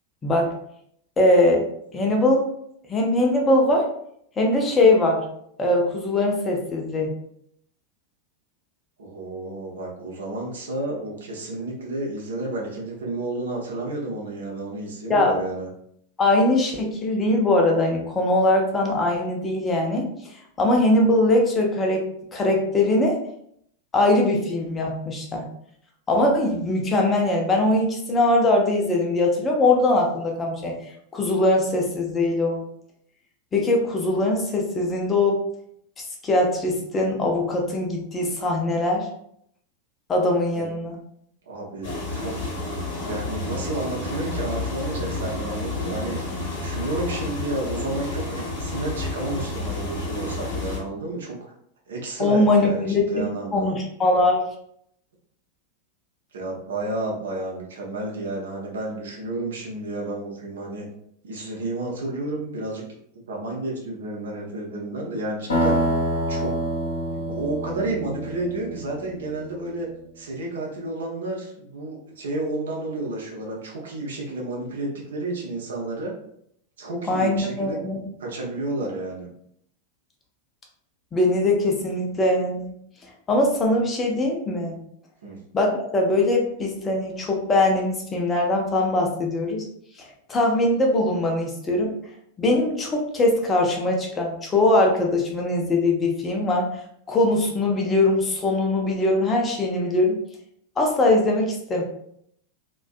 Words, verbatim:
Bak, e, Hannibal, hem Hannibal var hem de şey var. E, Kuzuların Sessizliği. Oo bak o zamansa o kesinlikle izlenir. Ben ikinci filmi olduğunu hatırlamıyordum onun ya. Ben onu izleyeyim bari bir Ya ara. aynı şekil değil bu arada, hani konu olarak falan aynı değil yani. Ama Hannibal Lecter karak- karakterini ayrı bir film yapmışlar. Ama mükemmel yani. Ben o ikisini arda arda izledim diye hatırlıyorum. Oradan aklımda kalmış şey. Kuzuların Sessizliği'yle o. Peki Kuzuların Sessizliği'nde o psikiyatristin, avukatın gittiği sahneler adamın yanına. Abi çok yani nasıl anlatılır ki anlatılamayacak sahneler. Yani düşünüyorum şimdi ya o zaman çok etkisinden çıkamamıştım ben o bütün o sahneleri anladın mı? Çok O ekstraymış yani ciddi manipülatif anlamda. konuşmalar. Ya baya baya mükemmeldi yani. Hani ben düşünüyorum şimdi ya ben bu filmi hani izlediğimi hatırlıyorum. Birazcık zaman geçti üzerinden epey üzerinden de yani cidden çok o, o kadar iyi manipüle ediyor ki zaten genelde böyle seri katil olanlar bu şeye ondan dolayı ulaşıyorlar. Hani çok iyi bir şekilde manipüle ettikleri için insanları çok iyi bir Aynen şekilde öyle. kaçabiliyorlar yani. Beni de kesinlikle. Ama sana bir şey diyeyim mi? Hı. Bak mesela böyle biz hani çok beğendiğimiz filmlerden falan bahsediyoruz. Tahminde bulunmanı istiyorum. Benim çok kez karşıma çıkan, çoğu arkadaşımın izlediği bir film var. Konusunu biliyorum, sonunu biliyorum, her şeyini biliyorum. Asla izlemek istemiyorum.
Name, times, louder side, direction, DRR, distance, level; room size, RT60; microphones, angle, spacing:
voice 1, 0.2-0.5 1.2-1.6 1.9-2.4 2.9-3.9 4.4-5.2 5.6-7.1 15.1-15.3 16.2-20.1 20.6-22.1 22.3-23.2 23.9-25.4 26.1-30.8 31.1-32.6 33.5-35.4 36.2-39.1 40.1-41.0 52.2-53.0 53.5-54.5 77.1-78.0 81.1-82.7 83.3-84.8 85.5-89.7 90.0-91.9 92.4-96.8 97.1-100.2 100.8-101.8, left 2 dB, 20° left, 0 dB, 0.5 m, -21 dB
voice 2, 9.0-15.7 40.6-40.7 41.5-42.3 43.0-46.2 46.6-51.4 51.9-53.7 56.3-60.9 61.2-62.8 63.3-65.8 66.3-66.5 67.1-69.9 70.2-76.1 76.8-77.9 78.2-79.3 85.2-85.4, right 2 dB, 65° right, -2 dB, 0.7 m, -31 dB
sound 1, 41.8-50.8, left 2 dB, 55° left, 1.1 m, -30 dB
sound 2, 65.5-69.3, equal, 70° left, 0.7 m, -26 dB
2.5 x 2.2 x 2.4 m, 0.70 s
figure-of-eight pair, 90°, 0 cm